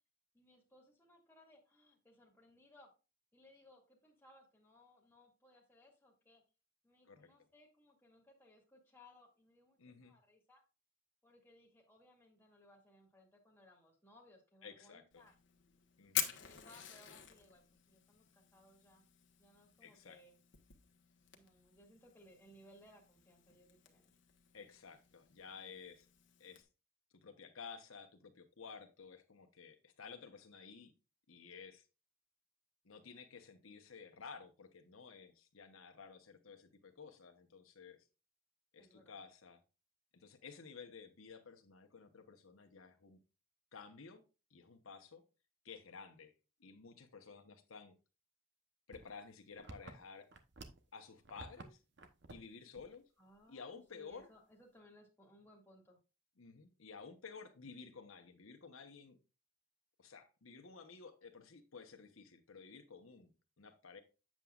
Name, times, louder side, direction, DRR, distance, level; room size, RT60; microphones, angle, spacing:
voice 1, 0.3-2.9 3.3-6.4 6.8-10.6 11.2-15.3 16.4-19.1 19.4-20.3 21.3-24.1 38.8-39.3 53.2-56.0, left 1 dB, 10° left, -1 dB, 2.1 m, -64 dB
voice 2, 9.8-10.1 14.6-15.2 16.0-16.4 19.8-20.2 24.5-26.1 26.4-26.7 27.1-30.9 31.3-31.9 32.8-38.0 38.7-39.6 40.1-43.2 43.7-44.2 44.5-45.2 45.6-46.3 46.6-47.9 48.9-50.3 50.9-51.8 52.3-53.0 53.5-54.3 56.4-59.2 60.0-64.0, left 5 dB, 85° left, 6 dB, 1.1 m, -53 dB
Fire, 15.1-26.6, left 11 dB, 60° left, 1.2 m, -48 dB
sound 1, 48.9-50.9 51.2-51.7 52.0-52.5 52.7-53.0 53.3-53.4 54.1-54.5, right 2 dB, 55° right, 1.0 m, -53 dB
8.3 x 7.5 x 2.5 m, 0.31 s
head